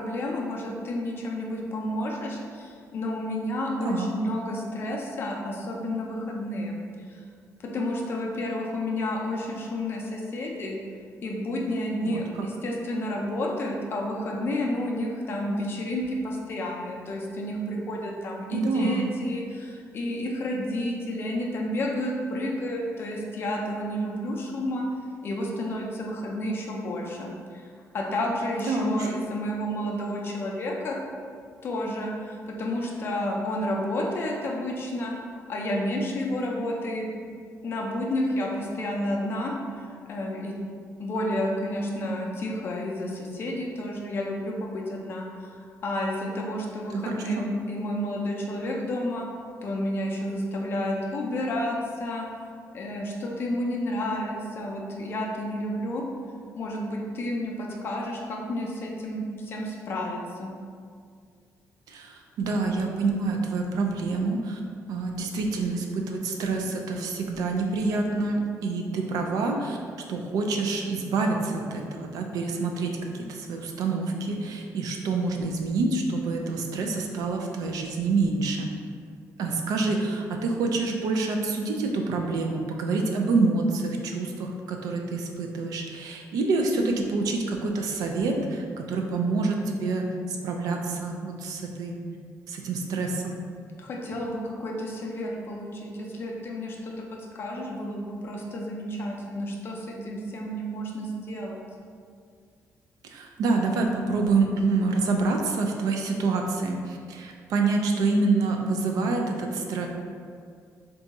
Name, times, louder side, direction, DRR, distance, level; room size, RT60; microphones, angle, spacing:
voice 1, 0.0-6.8 7.1-7.2 7.6-10.8 11.2-24.8 25.2-27.6 27.9-31.0 31.6-35.1 35.5-37.1 37.6-39.8 40.1-40.5 41.0-49.2 49.6-52.3 52.7-56.0 56.6-60.5 93.8-96.9 97.3-101.6, left 1 dB, 40° left, -1 dB, 0.4 m, -31 dB
voice 2, 12.0-12.5 18.5-19.1 28.7-29.1 46.9-47.5 61.9-64.6 64.9-69.8 70.1-78.7 79.4-92.0 92.5-93.4 103.0-109.9, right 3 dB, 85° right, 2 dB, 0.4 m, -27 dB
2.7 x 2.3 x 3.9 m, 2.2 s
cardioid pair, 180°, 6 cm